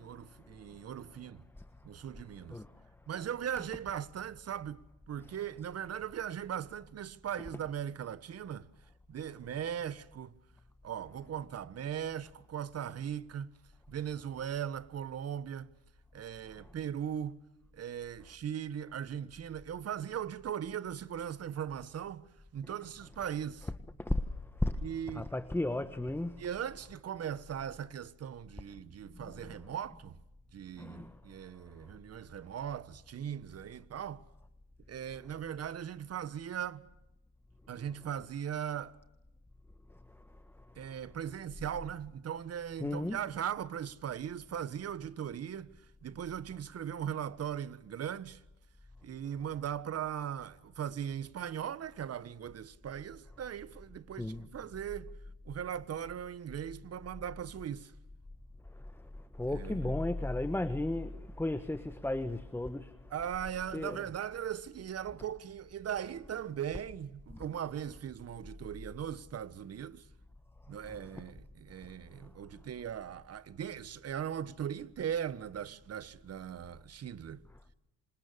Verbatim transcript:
Ouro, em Ouro Fino, no sul de Minas. Mas eu viajei bastante, sabe? Porque, na verdade, eu viajei bastante nesses países da América Latina, de México, ó, vou contar, México, Costa Rica, Venezuela, Colômbia, é, Peru, é, Chile, Argentina. Eu fazia auditoria da segurança da informação em todos esses países. E, Rapaz, que ótimo, hein? E antes de começar essa questão de, de fazer remoto, de é, reuniões remotas, Teams aí e tal, é, na verdade a gente fazia, a gente fazia é, presencial, né? Então, é, então uhum. viajava para esses países, fazia auditoria, depois eu tinha que escrever um relatório grande e mandar para fazer em espanhol, né, que era a língua desses países, e daí depois uhum. tinha que fazer o relatório em inglês para mandar para a Suíça. Pô, é. que bom, hein, cara? Imagine conhecer esses países todos. Ah, é, na verdade era assim, era um pouquinho. E daí também, uma vez fiz uma auditoria nos Estados Unidos, é, é, auditei a, a, era uma auditoria interna da, da, da Schindler.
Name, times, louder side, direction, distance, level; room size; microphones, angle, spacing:
voice 1, 0.0-1.4 1.8-2.6 3.1-4.8 5.1-8.7 9.1-10.3 10.8-13.6 13.9-15.7 16.1-17.4 17.7-23.7 24.8-25.3 26.4-30.2 30.5-34.2 34.9-36.8 37.7-39.0 40.7-45.7 46.0-48.4 49.0-55.1 55.4-57.9 59.5-59.9 63.1-70.1 70.7-77.4, right 9 dB, 45° right, 1.5 m, -39 dB
voice 2, 25.1-26.4 29.2-29.8 30.8-31.1 42.8-43.2 54.2-54.5 59.4-63.0 63.7-64.0 70.9-71.2, left 1 dB, 5° left, 1.4 m, -34 dB
27.0 x 26.5 x 6.9 m
supercardioid pair, 95°, 35 cm